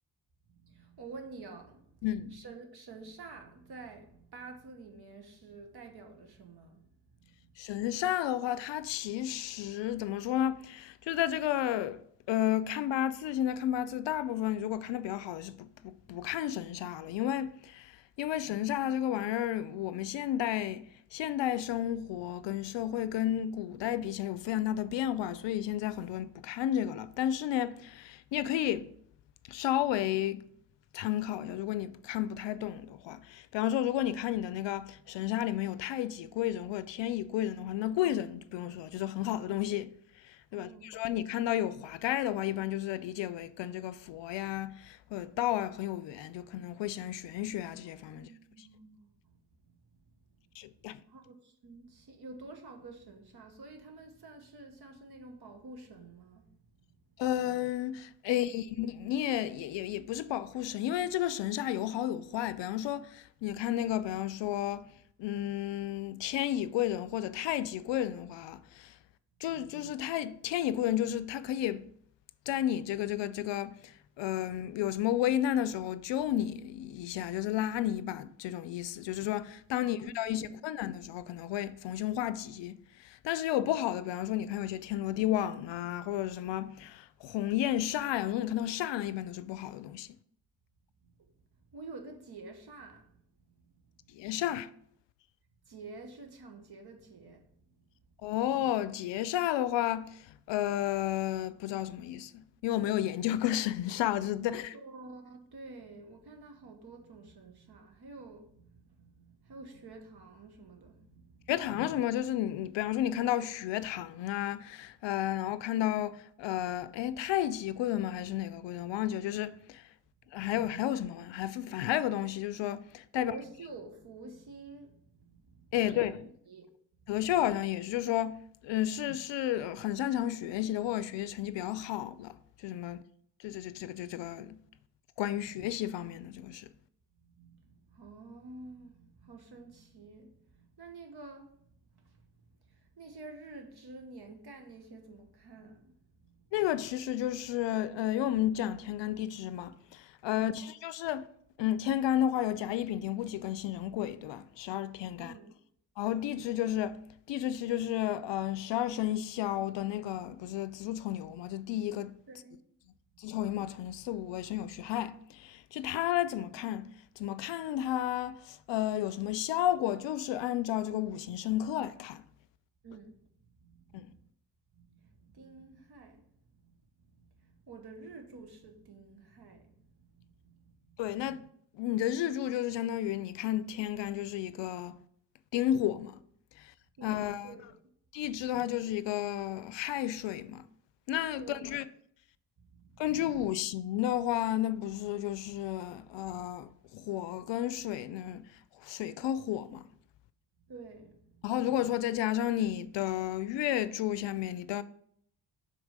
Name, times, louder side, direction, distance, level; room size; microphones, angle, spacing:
voice 1, 0.5-6.9 7.2-7.5 18.3-18.4 40.5-40.9 48.1-49.4 49.7-49.8 51.1-56.6 57.4-57.5 58.3-58.7 69.4-69.6 79.8-80.8 91.0-91.3 91.7-93.1 94.0-94.1 95.7-97.5 104.5-111.8 120.4-120.6 123.1-126.7 127.0-127.4 128.9-129.0 132.9-133.0 137.2-141.6 141.9-142.2 142.7-146.7 150.3-150.6 155.2-155.5 162.3-162.6 172.8-173.2 173.6-174.2 174.7-176.2 176.5-176.8 177.1-181.2 187.0-187.8 188.2-188.5 191.4-191.8 192.6-193.3 200.7-201.5, right 3 dB, 55° right, 1.4 m, -50 dB
voice 2, 2.0-2.3 7.6-12.0 12.3-20.8 21.1-28.9 29.5-30.4 30.9-39.9 40.2-48.3 50.6-51.0 57.2-64.9 65.2-68.9 69.4-71.8 72.5-73.7 74.2-90.1 94.1-94.7 98.2-104.7 111.5-119.8 120.3-123.3 125.7-126.2 127.1-132.4 132.6-133.0 133.4-134.6 135.2-136.7 146.5-151.3 151.6-155.3 156.0-157.0 157.3-162.1 163.2-166.9 167.2-172.2 173.9-174.1 181.0-181.4 181.7-185.0 185.5-186.2 186.6-186.7 187.0-187.5 188.1-190.6 191.1-191.8 193.0-198.5 198.8-199.8 201.4-204.8, left 12 dB, 70° left, 0.5 m, -32 dB
6.0 x 4.5 x 5.1 m
supercardioid pair, 40°, 46 cm